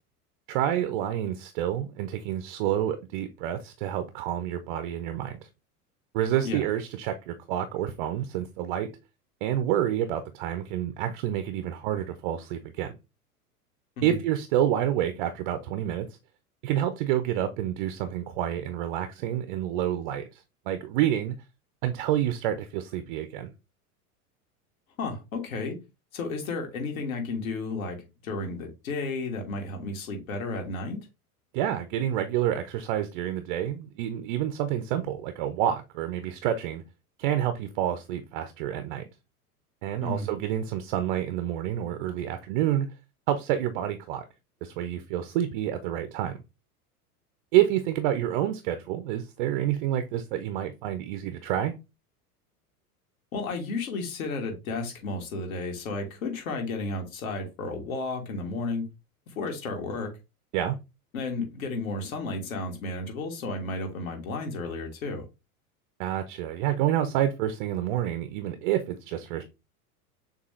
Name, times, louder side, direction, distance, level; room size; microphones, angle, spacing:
voice 1, 0.5-5.4 6.1-9.0 9.4-12.9 14.0-16.1 16.6-21.4 21.8-23.5 31.5-36.8 37.2-39.0 39.8-42.9 43.3-44.3 44.6-46.4 47.5-51.8 60.5-60.8 66.0-69.4, right 11 dB, 35° right, 0.4 m, -28 dB
voice 2, 25.0-25.7 26.1-28.0 28.2-31.0 40.0-40.3 53.3-58.8 59.3-60.1 61.1-65.2, left 3 dB, 60° left, 1.6 m, -33 dB
6.7 x 2.3 x 3.0 m
figure-of-eight pair, 85°, 46 cm